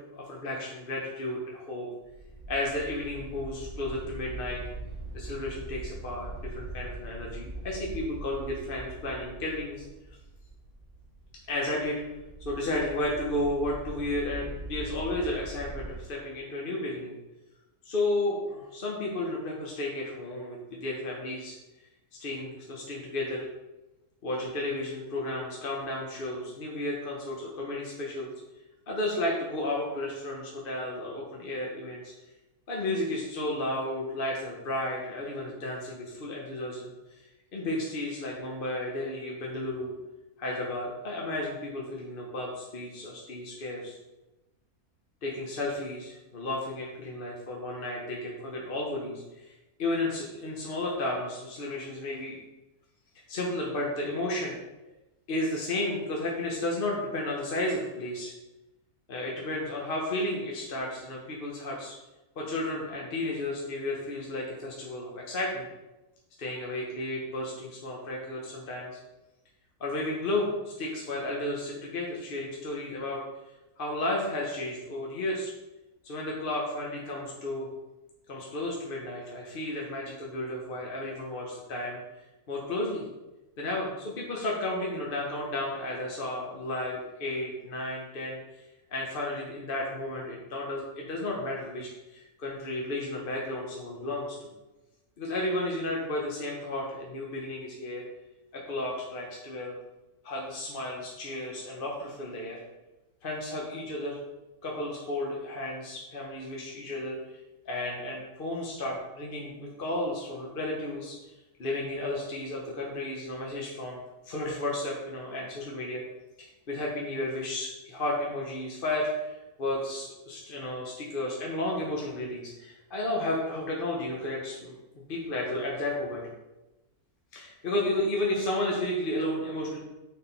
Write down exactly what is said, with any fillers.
of reflection, gratitude, and hope. As the evening moves closer to midnight, the celebration takes up a different kind of an energy. I see people calling their friends, planning gatherings, as I did. So deciding where to go, what to wear, and there's always an excitement of stepping into a new beginning. So some people prefer staying at home with, with their families, staying so staying together, watching television programs, countdown shows, New Year concerts, or comedy specials. Others like to go out to restaurants, hotels, or open air events. When music is so loud, lights are bright, everyone is dancing with full enthusiasm. In big cities like Mumbai, Delhi, Bengaluru, Hyderabad, I imagine people filling in the pubs, beaches, or tea scares, taking selfies, laughing and feeling like for one night they can forget all worries. Even in, s- in smaller towns, celebrations may be simpler, but the emotion is the same because happiness does not depend on the size of the place. Uh, it depends on how feeling it starts in people's hearts. For children and teenagers, New Year feels like a festival of excitement. Staying awake late, bursting small crackers sometimes, or waving glow sticks while elders sit together sharing stories about how life has changed over years. So when the clock finally comes to comes close to midnight, I feel that magical build up while everyone watches the time more closely than ever. So people start counting, you know, down, count down as I saw live eight, nine, ten, and finally in that moment it not does it does not matter which country, religion, or background someone belongs to. Because everyone is united by the same thought, a new beginning is here. A clock strikes twelve, hugs, smiles, cheers, and laughter fill the air. Friends hug each other, couples hold hands, families wish each other, and, and phones start ringing with calls from relatives living in other cities of the countries, you know, message from first WhatsApp, you know, and social media with Happy New Year wish, heart emojis, fireworks, you know, stickers, and long emotional greetings. I love how, how technology, you know, connects people at, at that moment. Because, because even if someone is physically alone, emotionally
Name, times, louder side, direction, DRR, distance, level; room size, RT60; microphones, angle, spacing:
voice 1, 0.1-1.9 2.5-4.6 5.1-9.8 11.5-12.0 12.4-17.2 17.8-21.5 22.2-23.5 24.2-28.3 28.9-32.1 32.7-37.2 37.5-39.9 40.4-44.0 45.2-52.4 53.3-54.6 55.3-58.3 59.1-61.9 62.4-65.7 66.4-69.0 69.8-70.5 70.8-73.2 73.8-75.5 76.0-77.7 78.3-82.0 82.5-83.0 83.6-94.5 95.2-98.0 98.5-99.7 100.2-102.6 103.2-104.2 104.6-107.4 107.6-111.2 111.6-114.0 114.2-116.0 116.4-124.7 125.1-126.3 127.3-129.8, left 1 dB, 45° left, -2 dB, 0.9 m, -33 dB
sound 1, 2.0-16.0, right 2 dB, 35° right, 0.8 m, -42 dB
6.3 x 3.7 x 4.0 m, 1.0 s
omnidirectional pair, 1.6 m